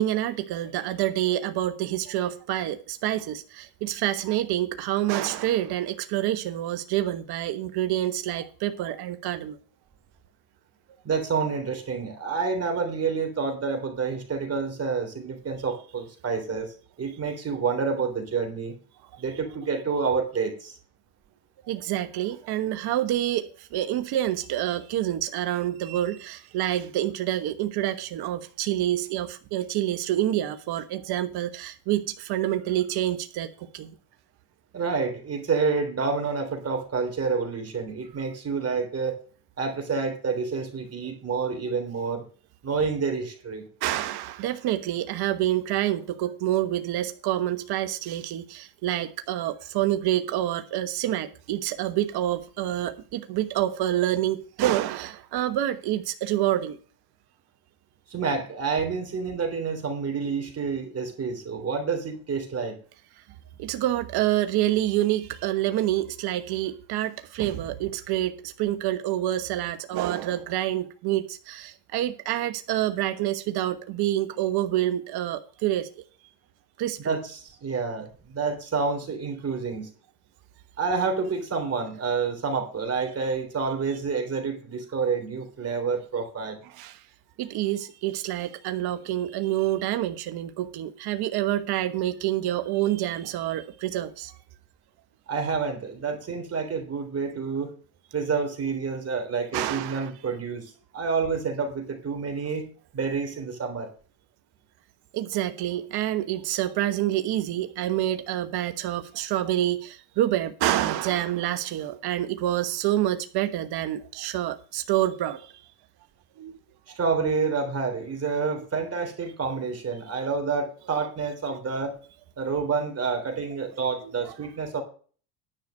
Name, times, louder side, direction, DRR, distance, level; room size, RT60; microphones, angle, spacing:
voice 1, 0.0-9.6 21.7-33.5 33.7-33.9 43.8-56.8 63.6-75.9 76.8-77.1 86.7-87.0 87.4-94.3 99.5-100.1 105.1-115.5 116.4-116.6 121.7-121.8 124.2-124.3, right 13 dB, 50° right, 9 dB, 1.3 m, -27 dB
voice 2, 11.0-18.7 19.2-20.8 34.7-39.2 39.6-42.3 42.6-43.7 58.1-62.8 77.0-79.9 80.8-86.6 95.3-97.7 98.1-102.7 102.9-103.9 117.0-121.9 122.4-124.8, right 5 dB, 30° right, 5 dB, 3.5 m, -28 dB
10.5 x 5.9 x 6.4 m, 0.39 s
supercardioid pair, 95°, 48 cm